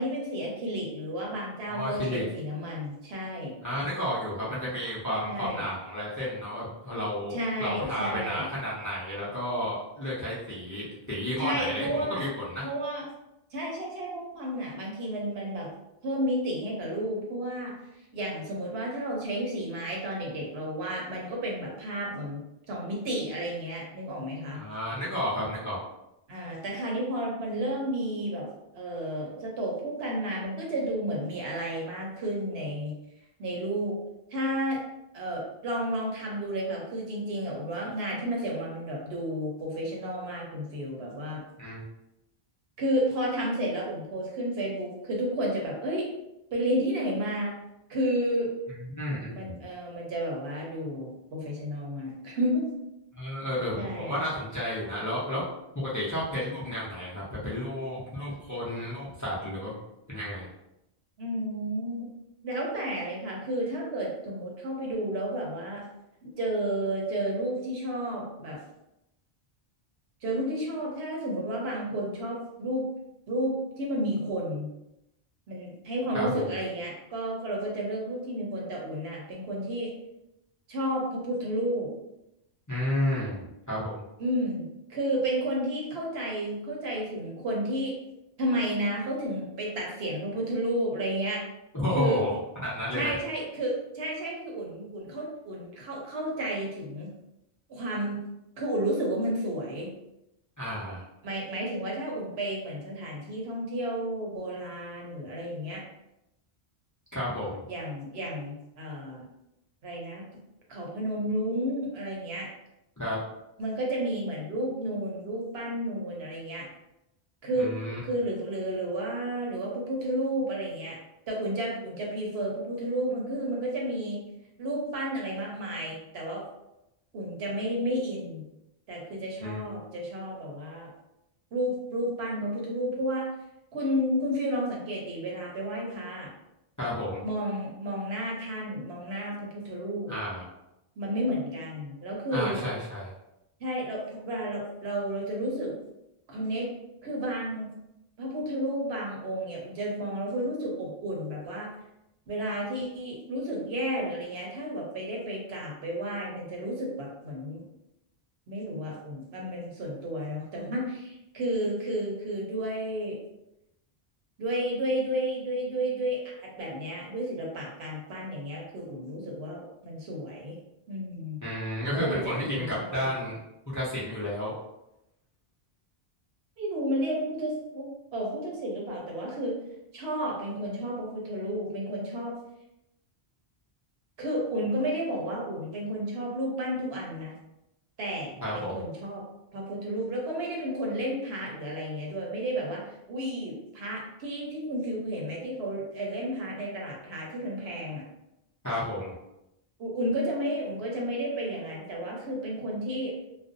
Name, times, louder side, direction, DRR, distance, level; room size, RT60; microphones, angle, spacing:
voice 1, 0.0-3.6 5.3-5.6 7.3-8.5 11.4-12.2 12.6-13.0 13.5-15.7 16.0-17.7 18.1-24.6 26.3-28.5 28.7-32.9 33.4-34.0 34.3-34.8 35.1-41.4 42.8-46.1 46.5-47.5 47.9-48.5 49.3-52.7 53.8-54.1 61.2-62.1 62.4-65.8 66.2-68.6 70.2-72.8 73.3-74.7 75.5-79.9 80.7-81.9 84.2-87.9 88.4-91.4 91.9-92.2 92.9-97.1 97.7-98.2 98.6-99.9 101.2-105.8 107.7-109.3 109.8-110.3 110.7-112.5 113.6-116.6 117.4-117.7 118.0-121.0 121.3-124.2 124.6-126.4 127.1-128.4 128.9-130.9 131.5-133.3 133.7-136.3 137.2-140.1 141.0-142.6 143.6-145.7 146.3-146.7 147.0-147.7 148.2-151.7 152.3-157.6 158.5-163.2 164.4-170.6 170.9-171.4 171.9-173.1 176.6-179.6 179.9-182.3 184.2-187.3 188.0-189.2 189.5-192.8 193.1-198.0 199.8-203.1, right 1 dB, 80° right, -2 dB, 1.0 m, -32 dB
voice 2, 1.7-2.2 3.6-12.6 24.5-25.8 41.6-41.8 49.0-49.5 53.1-55.4 55.7-59.8 60.1-60.5 76.1-76.4 82.7-83.4 83.7-84.0 91.7-93.1 100.6-101.0 107.1-107.6 113.0-113.2 117.6-118.0 129.4-129.6 136.8-137.2 140.1-140.4 142.3-143.1 171.4-173.4 173.7-174.5 188.4-188.8 198.6-199.1, left 1 dB, 25° left, -8 dB, 0.5 m, -32 dB
2.5 x 2.1 x 2.5 m, 0.86 s
omnidirectional pair, 1.1 m